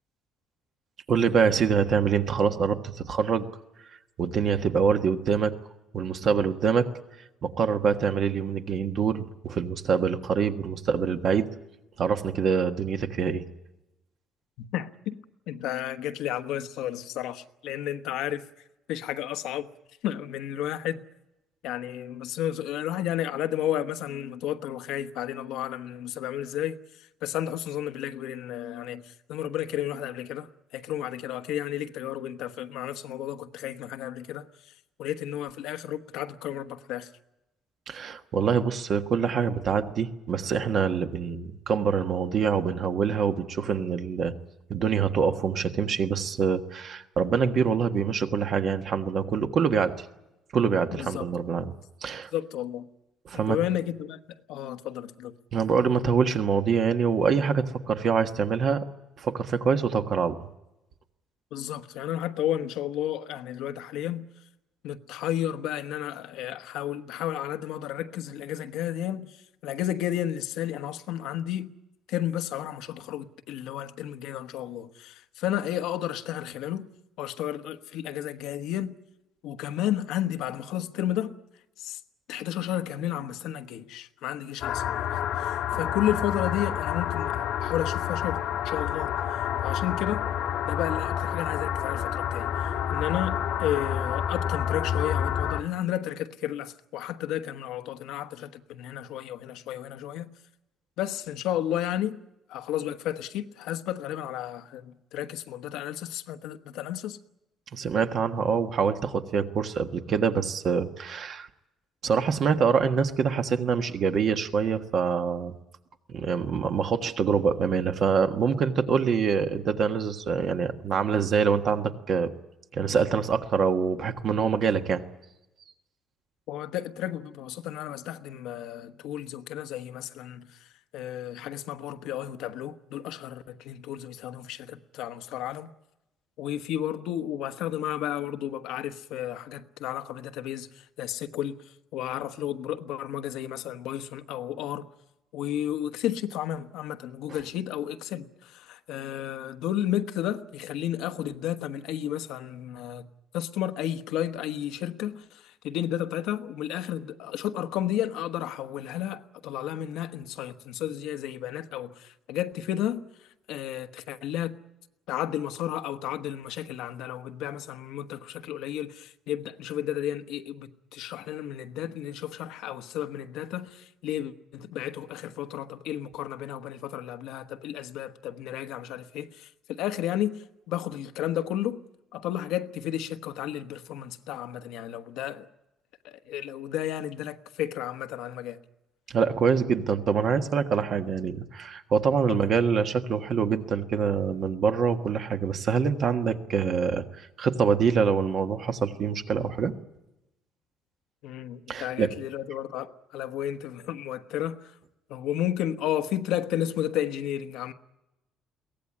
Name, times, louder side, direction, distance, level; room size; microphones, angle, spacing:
voice 1, 1.1-3.5 4.2-5.6 5.9-6.9 7.4-11.5 12.0-13.4 37.9-44.4 44.7-50.1 50.5-51.7 52.0-52.3 53.3-53.6 55.5-58.8 59.2-60.5 107.7-111.5 112.0-115.6 116.1-122.3 122.7-125.0 189.1-199.7 201.7-202.1, right 6 dB, 40° right, 1.5 m, -25 dB
voice 2, 14.6-15.2 15.5-18.4 18.9-19.7 20.0-21.0 21.6-34.7 35.0-37.1 51.0-51.3 52.3-52.9 53.3-54.2 54.5-55.4 61.5-64.3 64.8-71.7 72.1-76.9 77.2-78.9 79.4-81.3 81.8-82.0 82.3-84.8 85.1-89.1 89.6-90.2 90.7-92.5 92.9-100.3 101.0-102.2 102.5-107.2 126.5-135.7 136.4-144.9 145.3-153.1 153.3-164.5 165.1-181.8 182.1-185.5 186.0-188.6 192.3-192.5 201.2-204.8 205.1-207.7, left 11 dB, 85° left, 1.2 m, -32 dB
sound 1, 84.6-95.6, left 9 dB, 65° left, 1.3 m, -29 dB
23.0 x 18.0 x 9.8 m
cardioid pair, 170°, 0 cm